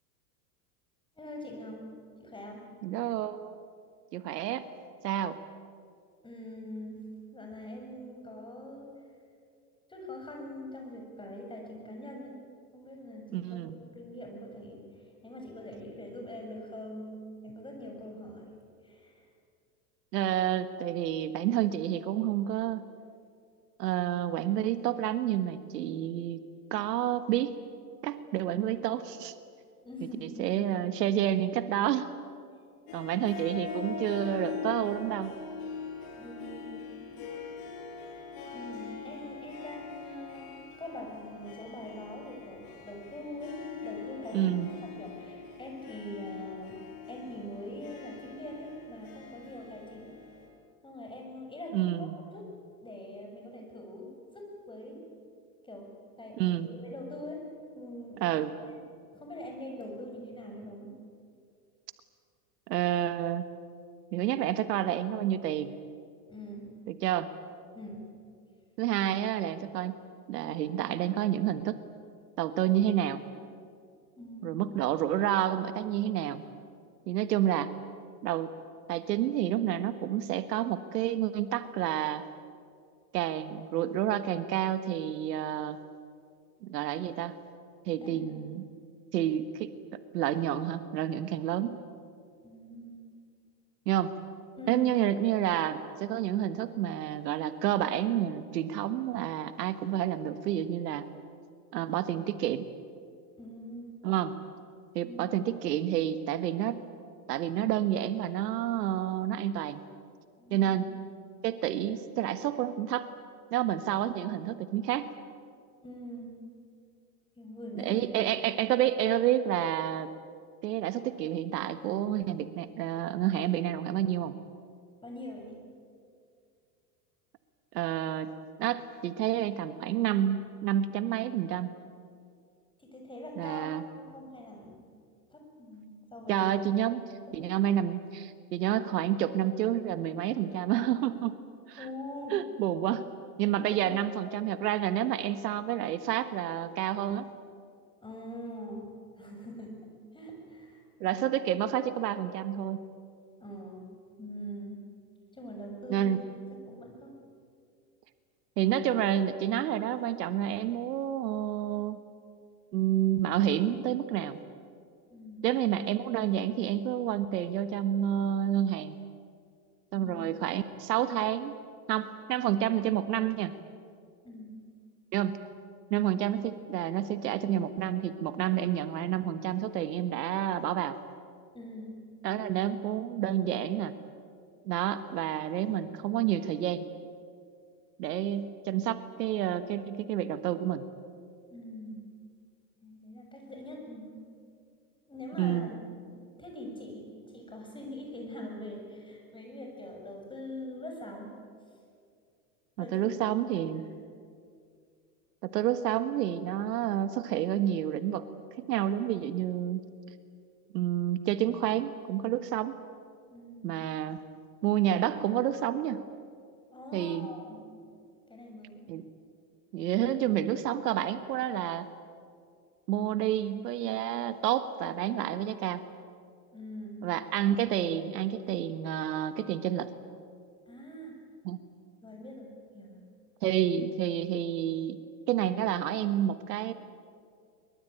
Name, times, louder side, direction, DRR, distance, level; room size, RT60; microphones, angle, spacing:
voice 1, 1.2-1.8 2.2-2.6 6.2-7.0 7.3-8.9 9.9-12.3 12.7-14.8 15.2-18.5 18.8-19.3 26.7-27.0 29.8-30.6 36.1-36.9 38.5-43.6 43.8-44.6 45.0-46.8 47.1-50.1 50.8-52.5 52.8-55.0 55.6-55.9 56.2-57.4 57.7-58.4 58.8-58.9 59.1-61.0 66.3-66.7 67.7-68.0 74.2-74.6 88.0-88.3 92.4-93.0 94.6-94.9 103.4-104.0 105.1-105.2 110.4-110.7 115.8-116.4 117.4-118.0 125.0-125.6 132.8-134.8 135.3-136.5 137.3-137.5 141.8-142.4 143.8-143.9 148.0-148.9 149.2-150.8 153.4-153.9 154.2-154.8 155.3-156.1 156.5-157.2 165.1-165.5 169.9-170.2 174.2-174.6 181.5-182.0 191.5-192.0 192.8-194.1 195.1-195.8 196.1-201.3 202.8-203.1 203.7-203.9 213.3-213.7 216.7-217.6 218.3-218.8 226.5-227.1 230.7-231.2 232.0-232.5 232.7-233.0, left 1 dB, 10° left, 1 dB, 7.0 m, -43 dB
voice 2, 2.8-3.5 4.1-4.7 5.0-5.4 13.3-13.7 20.1-22.8 23.8-26.4 26.7-27.6 28.0-29.3 30.2-32.1 32.9-35.4 44.3-44.7 51.7-52.1 56.4-56.7 58.2-58.5 62.7-63.4 64.1-65.7 66.9-67.3 68.8-70.0 70.3-71.8 72.4-73.2 74.4-76.4 77.1-77.7 78.2-78.5 78.9-82.3 83.1-85.8 86.6-87.3 87.9-88.6 89.1-89.7 90.1-91.7 93.9-94.1 94.7-101.1 101.7-102.7 104.0-104.3 104.9-106.8 107.3-109.8 110.5-110.9 111.4-113.1 113.5-115.1 117.8-120.1 120.6-124.3 127.7-128.3 128.6-131.7 133.4-133.8 136.3-137.0 137.3-141.4 141.7-141.9 142.3-143.0 143.4-147.3 151.0-152.8 155.9-156.2 158.6-162.0 162.7-164.4 165.4-169.0 169.9-171.5 171.9-173.6 175.1-175.4 175.9-181.0 182.2-183.9 184.6-186.8 188.0-190.8 195.4-195.7 202.8-203.8 205.4-208.3 208.6-209.8 210.7-212.7 213.6-214.2 214.6-216.0 216.9-217.3 218.9-219.0 219.7-221.9 222.9-225.8 227.0-229.9 231.4-231.6 233.4-235.0 235.3-236.7, right 11 dB, 75° right, 12 dB, 1.6 m, -29 dB
Harp, 32.9-50.5, left 5 dB, 45° left, 7.9 m, -42 dB
23.5 x 23.0 x 9.2 m, 2.2 s
supercardioid pair, 125°, 48 cm